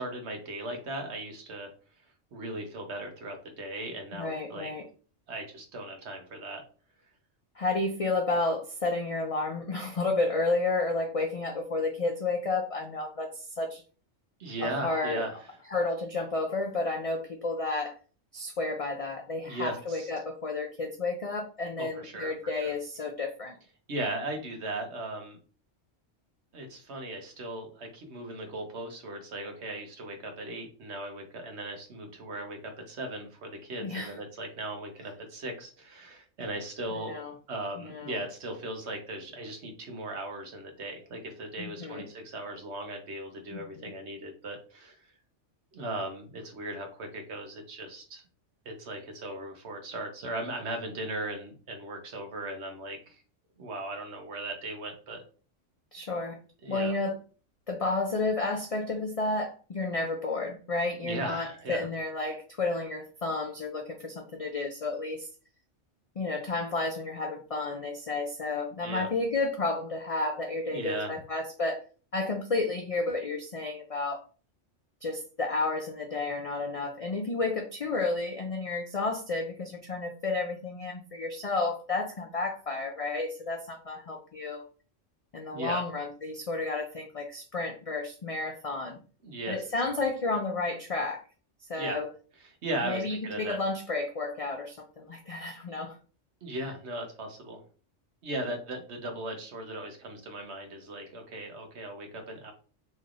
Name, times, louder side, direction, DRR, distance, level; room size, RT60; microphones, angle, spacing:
voice 1, 0.0-1.7 2.3-4.7 5.3-6.6 14.4-15.3 19.4-20.1 21.8-22.7 23.9-25.4 26.5-37.1 37.5-45.0 45.7-48.2 48.6-53.2 53.6-55.2 56.6-56.9 61.0-61.9 68.8-69.1 70.7-71.1 85.5-85.8 89.2-89.6 91.8-92.0 92.6-93.6 96.4-97.6 98.2-102.5, right 1 dB, 65° right, 3 dB, 1.2 m, -37 dB
voice 2, 4.2-4.8 7.6-13.8 14.6-15.3 15.7-17.9 18.3-23.6 33.8-34.1 36.9-37.3 37.8-38.2 41.6-42.0 43.5-43.9 55.9-56.4 56.7-57.2 57.7-65.3 66.2-71.8 72.1-74.2 75.0-84.6 85.3-89.0 89.5-91.2 91.6-92.1 92.8-96.0, left 3 dB, 65° left, 4 dB, 0.3 m, -31 dB
4.1 x 3.2 x 2.5 m, 0.38 s
omnidirectional pair, 1.3 m